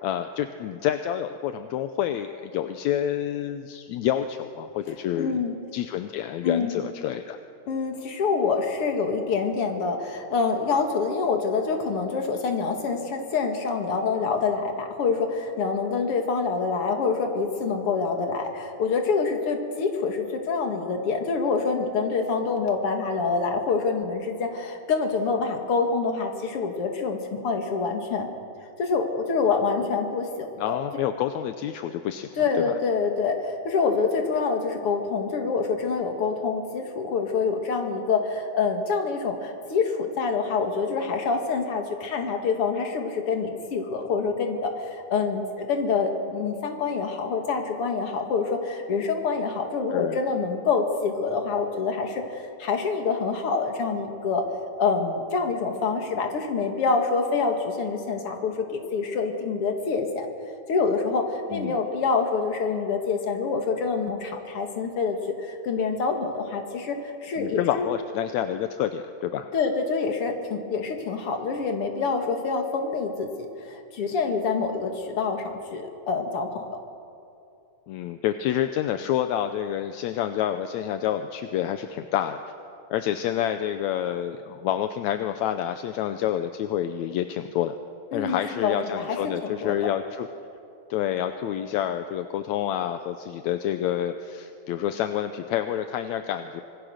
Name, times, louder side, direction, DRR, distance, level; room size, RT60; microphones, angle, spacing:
voice 1, 0.0-5.4 5.7-7.4 30.6-32.3 32.6-32.7 49.9-50.2 61.5-61.8 67.4-69.5 77.9-82.4 82.9-87.8 88.1-90.3 90.9-96.6, left 10 dB, 75° left, 8 dB, 2.0 m, -28 dB
voice 2, 5.2-5.6 6.4-6.8 7.7-28.3 28.8-30.8 32.4-54.4 54.8-60.3 60.7-67.9 69.5-76.8 88.1-89.9, left 4 dB, 50° left, 4 dB, 2.7 m, -26 dB
26.0 x 20.5 x 6.5 m, 2.7 s
omnidirectional pair, 3.4 m